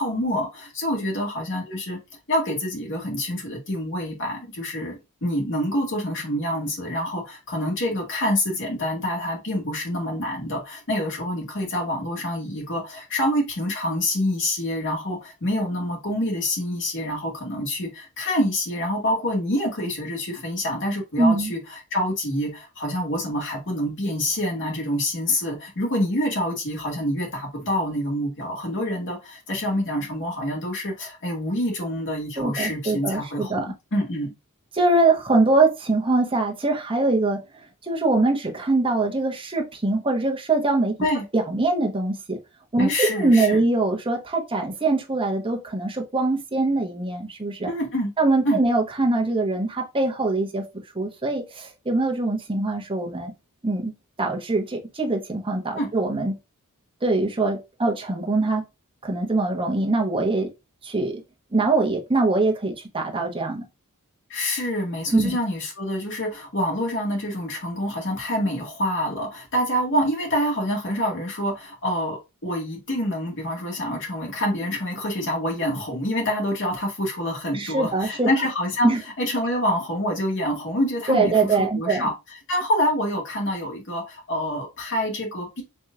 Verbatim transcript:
泡沫。所以我觉得好像就是要给自己一个很清楚的定位吧，就是你能够做成什么样子，然后可能这个看似简单，但它并不是那么难的。那有的时候你可以在网络上以一个稍微平常心一些，然后没有那么功利的心一些，然后可能去看一些，然后包括你也可以学着去分享，但是不要嗯。去着急，好像我怎么还不能变现呐、这种心思。如果你越着急，好像你越达不到那个目标。很多人的在社交媒体上成功，好像都是哎无意中的一是条视频的是的才会红。是的。嗯嗯。就是很多情况下，其实还有一个，就是我们只看到了这个视频或者这个社交媒体它对，表面的东西，我哎们并没是是，有说它展现出来的都可能是光鲜的一面，是不是？嗯嗯但我们并没嗯。有看到这个人他背后的一些付出，所以有没有这种情况是我们，嗯，导致这这个情况导致嗯。我们对于说，哦，成功它可能这么容易，那我也去那我也那我也可以去达到这样的。是，没错，就嗯。像你说的，就是网络上的这种成功好像太美化了，大家忘因为大家好像很少有人说，呃，我一定能比方说想要成为看别人成为科学家，我眼红，因为大家都知道他付出了很是多。的是的。但是好像，哎，成为网红我就眼红，我就觉得他对对没付出对对。多少。但是后来我有看到有一个，呃，拍这个 B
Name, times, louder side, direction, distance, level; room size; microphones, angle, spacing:
voice 1, 0.0-2.0 2.3-34.3 41.0-41.2 42.8-43.6 47.7-48.1 48.5-48.6 55.8-55.9 64.3-78.9 79.2-81.3 81.6-82.1 82.5-85.6, left 1 dB, 55° left, 1.8 m, -26 dB
voice 2, 21.2-21.5 32.4-33.7 34.7-37.4 37.8-41.0 41.3-42.4 42.7-47.7 48.2-50.6 50.9-53.3 53.6-53.9 54.2-56.4 57.0-58.6 59.0-60.5 60.8-61.2 61.5-63.6 65.1-65.4 77.5-78.3 78.8-79.0 81.1-82.1, right 2 dB, 25° right, 1.0 m, -23 dB
4.5 x 3.1 x 3.7 m
head